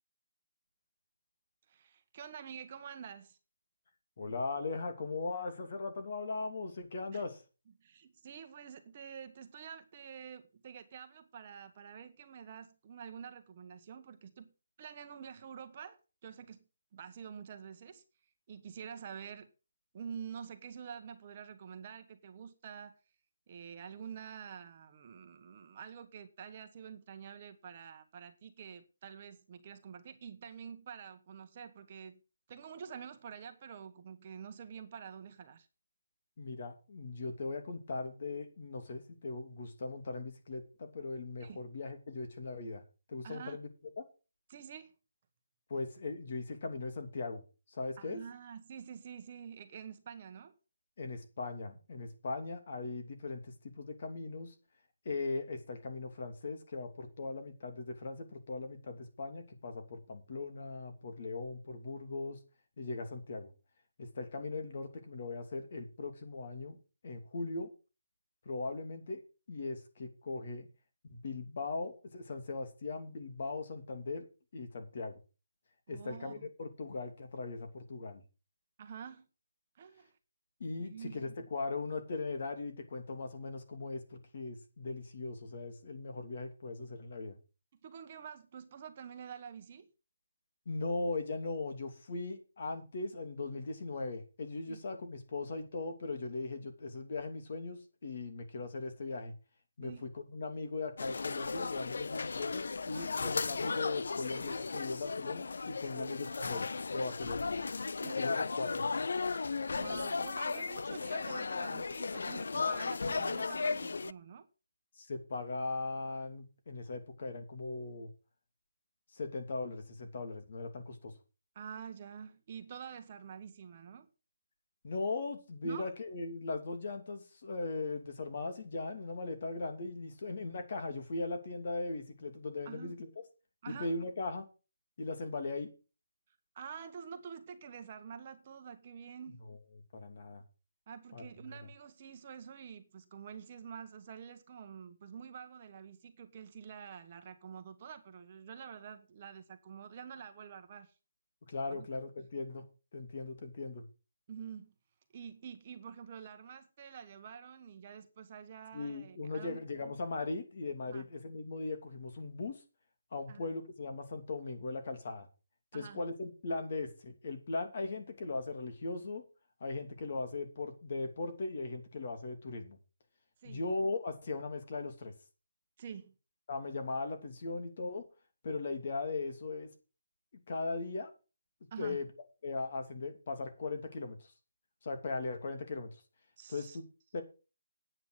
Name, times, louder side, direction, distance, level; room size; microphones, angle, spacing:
voice 1, 1.7-3.4 7.1-7.2 7.8-14.5 14.8-16.6 16.9-18.0 18.5-19.5 19.9-23.0 23.5-32.2 32.5-35.7 41.4-41.6 43.2-43.6 44.5-44.9 48.0-50.5 75.9-76.5 78.8-79.3 79.8-80.1 80.8-81.2 87.8-89.9 94.7-94.8 99.8-100.0 102.9-103.1 105.9-106.1 108.0-108.2 109.7-114.5 121.5-124.1 125.6-125.9 132.6-133.0 133.6-133.9 136.5-139.4 140.9-150.9 151.7-151.9 154.3-154.7 155.1-159.6 160.9-161.1 163.3-163.5 165.7-166.0 173.4-173.6 175.8-176.1 181.7-182.0 186.4-186.8, right 7 dB, 30° right, 1.3 m, -47 dB
voice 2, 4.2-7.4 36.4-42.8 43.1-43.7 44.0-44.1 45.7-47.4 47.7-48.2 51.0-54.5 55.0-62.4 62.8-63.5 64.0-66.8 67.0-67.7 68.4-70.7 71.1-74.3 74.5-75.1 75.9-78.2 80.6-87.4 90.7-99.3 99.8-107.5 108.2-108.8 115.0-118.1 119.1-121.1 124.8-133.1 133.7-134.4 135.0-135.7 139.5-139.6 139.9-140.4 141.1-141.2 151.5-152.6 152.9-153.8 158.7-162.6 163.1-165.3 165.7-169.2 169.6-172.8 173.4-175.1 176.5-178.1 178.4-179.7 180.5-181.1 181.8-182.1 182.4-184.3 184.8-185.9 186.5-186.8 187.1-187.2, left 3 dB, 45° left, 2.9 m, -39 dB
sound 1, 101.0-114.1, left 4 dB, 65° left, 0.5 m, -35 dB
9.6 x 8.9 x 6.4 m
hypercardioid pair, 170°, 0 cm